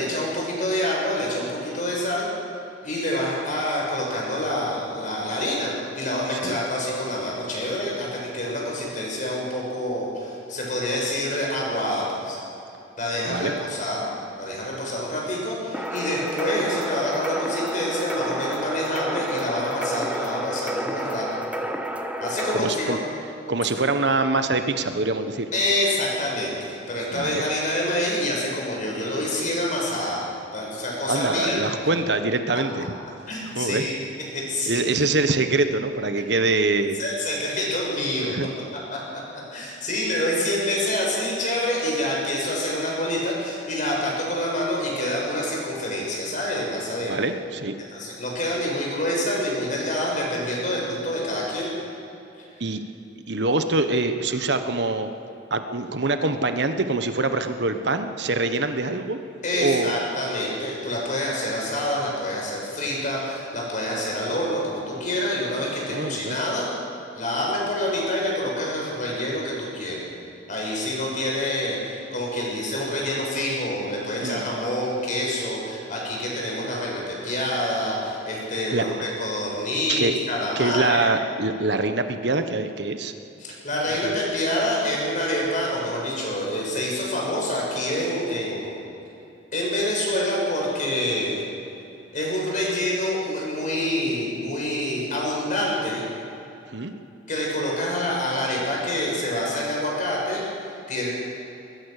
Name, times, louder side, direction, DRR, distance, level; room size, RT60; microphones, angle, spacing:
voice 1, 0.0-2.3 2.8-12.4 13.0-14.1 14.4-21.3 22.2-23.0 25.5-31.6 33.3-33.9 34.3-34.8 37.0-38.3 38.9-39.0 39.5-47.1 47.9-51.7 52.4-52.5 59.4-66.7 67.1-70.0 70.5-81.1 83.4-88.9 89.5-91.4 92.1-96.1 97.3-101.1, left 1 dB, 45° left, -2 dB, 6.9 m, -27 dB
sound 1, 15.7-22.6, right 1 dB, 5° right, 1.4 m, -30 dB
voice 2, 22.5-23.0 23.5-25.5 27.1-27.4 31.1-32.8 33.4-33.8 34.7-37.0 38.3-38.5 47.0-47.8 52.6-52.8 53.3-55.1 55.5-59.2 59.5-59.9 65.9-66.4 74.2-74.4 78.7-78.8 79.9-80.1 80.6-83.1 84.0-84.1 96.7-96.9, right 3 dB, 65° right, 8 dB, 1.2 m, -24 dB
21.5 x 21.5 x 6.7 m, 2.8 s
head